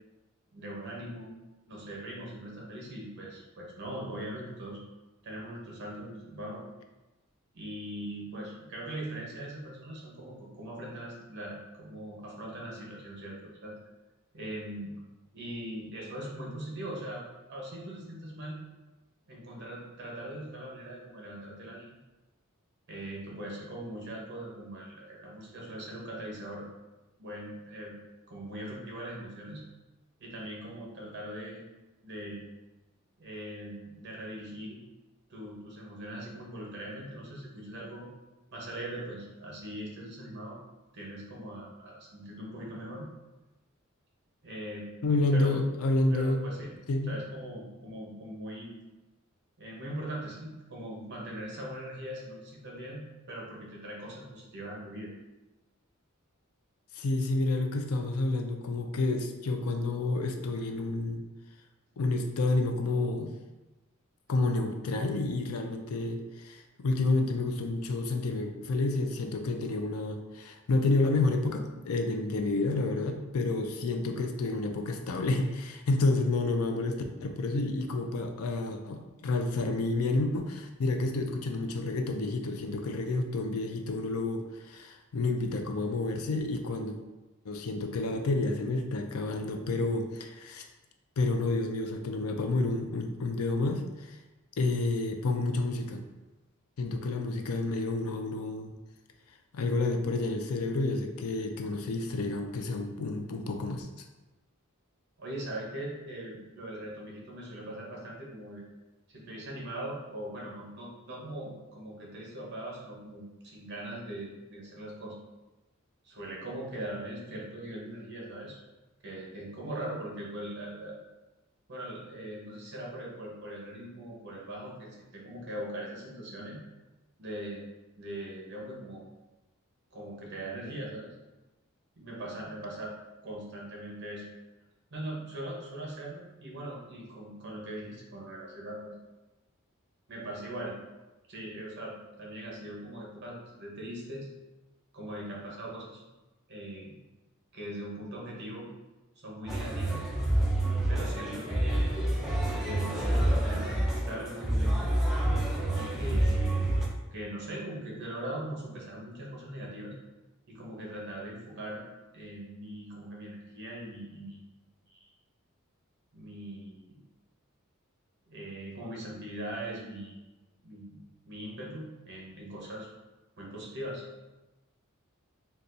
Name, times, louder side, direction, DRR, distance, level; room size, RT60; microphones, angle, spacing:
voice 1, 0.5-1.3 1.7-4.8 5.2-6.6 7.5-13.7 14.3-15.0 15.3-17.2 17.5-18.6 19.3-22.0 22.9-26.7 27.2-27.9 28.3-29.6 30.2-31.6 32.0-32.4 33.2-34.8 35.3-38.1 38.5-40.6 40.9-43.1 44.4-44.9 45.3-45.5 46.1-46.8 47.0-48.7 49.6-55.1 105.2-108.6 109.1-115.2 116.0-118.6 119.0-121.0 121.7-126.6 127.2-127.7 127.9-129.1 129.9-131.2 132.0-132.9 133.2-134.2 134.9-138.9 140.1-140.8 141.3-144.3 144.9-146.0 146.5-146.9 147.5-148.7 149.2-150.0 150.9-151.8 152.5-154.9 155.7-156.8 157.1-159.9 160.5-161.8 162.1-164.4 164.9-165.1 166.1-167.0 168.3-170.2 170.6-172.9 173.4-174.0, right 1 dB, 55° right, -3 dB, 0.9 m, -41 dB
voice 2, 45.0-46.4 46.9-47.2 56.9-61.2 62.0-63.3 64.3-87.0 87.4-90.7 91.2-94.2 94.6-96.0 96.8-98.7 99.5-103.9, left 2 dB, 90° left, 5 dB, 0.4 m, -30 dB
sound 1, 149.5-156.9, right 1 dB, ahead, 0.4 m, -28 dB
4.0 x 2.3 x 2.5 m, 1.1 s
head